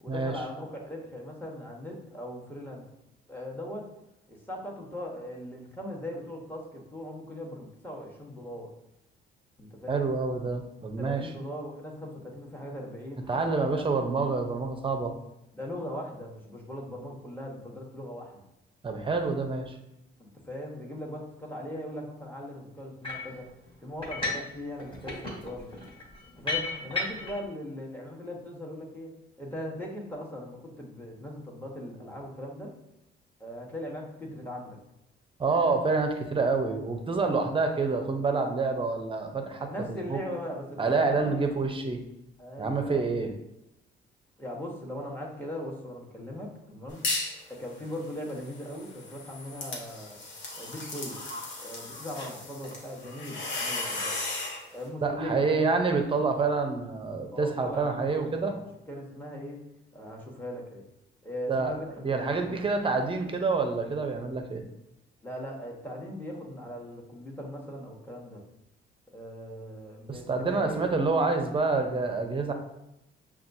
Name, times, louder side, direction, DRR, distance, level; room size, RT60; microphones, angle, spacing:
voice 1, 0.0-2.8 3.3-3.9 4.3-8.7 9.6-10.1 11.0-13.9 15.5-18.4 20.2-23.5 23.8-25.7 26.4-29.1 29.4-32.7 33.4-34.8 39.5-41.7 42.4-43.1 44.4-47.0 47.5-50.2 50.5-51.2 51.6-54.2 54.7-55.7 57.3-59.6 59.9-60.8 61.2-62.6 65.2-68.4 69.1-70.9, equal, 10° left, -2 dB, 1.0 m, -39 dB
voice 2, 9.9-11.3 13.3-15.1 18.8-19.7 35.4-40.2 40.8-42.0 42.6-43.3 55.0-58.5 61.5-61.7 62.0-64.6 70.1-72.5, right 4 dB, 25° right, 5 dB, 0.6 m, -27 dB
sound 1, 23.0-23.3 24.0-24.5 24.8-27.4, left 3 dB, 25° left, 1.4 m, -33 dB
sound 2, 46.9-47.4 47.8-54.6, left 2 dB, 75° left, 1.0 m, -36 dB
5.7 x 2.3 x 2.6 m, 0.87 s
cardioid pair, 90°, 20 cm